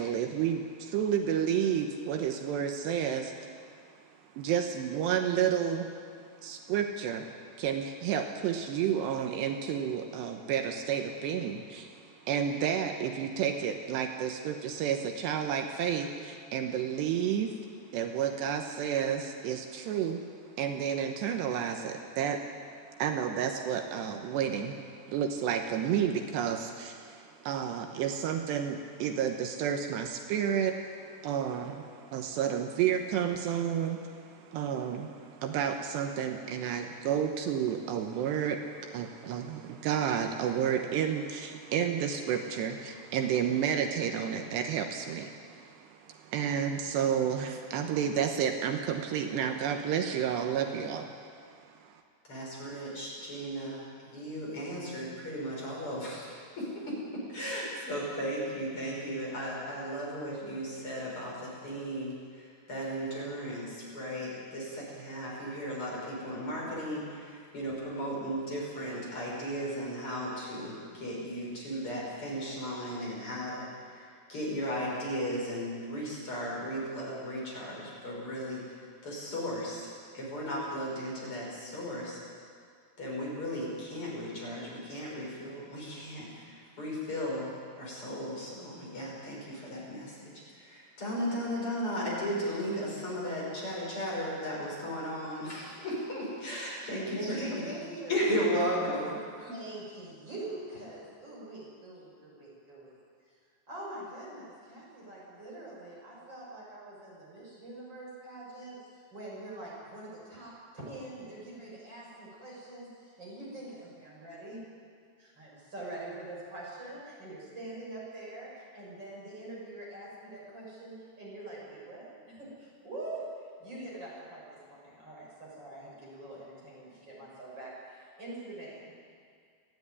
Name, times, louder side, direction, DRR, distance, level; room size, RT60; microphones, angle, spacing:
voice 1, 0.0-3.3 4.4-5.9 6.4-7.3 7.6-17.6 17.9-20.2 20.6-22.4 23.0-24.8 25.1-51.9, right 8 dB, 80° right, 5 dB, 3.2 m, -31 dB
voice 2, 52.3-57.0 57.3-78.6 79.0-79.9 80.1-82.2 83.0-87.5 87.8-97.6 98.1-99.1 99.4-99.6, equal, 30° left, -5 dB, 6.4 m, -35 dB
voice 3, 97.2-102.9 103.2-103.3 103.7-114.6 115.2-123.3 123.6-129.0, right 2 dB, 25° right, -5 dB, 7.2 m, -44 dB
28.5 x 10.5 x 9.7 m, 2.1 s
omnidirectional pair, 4.9 m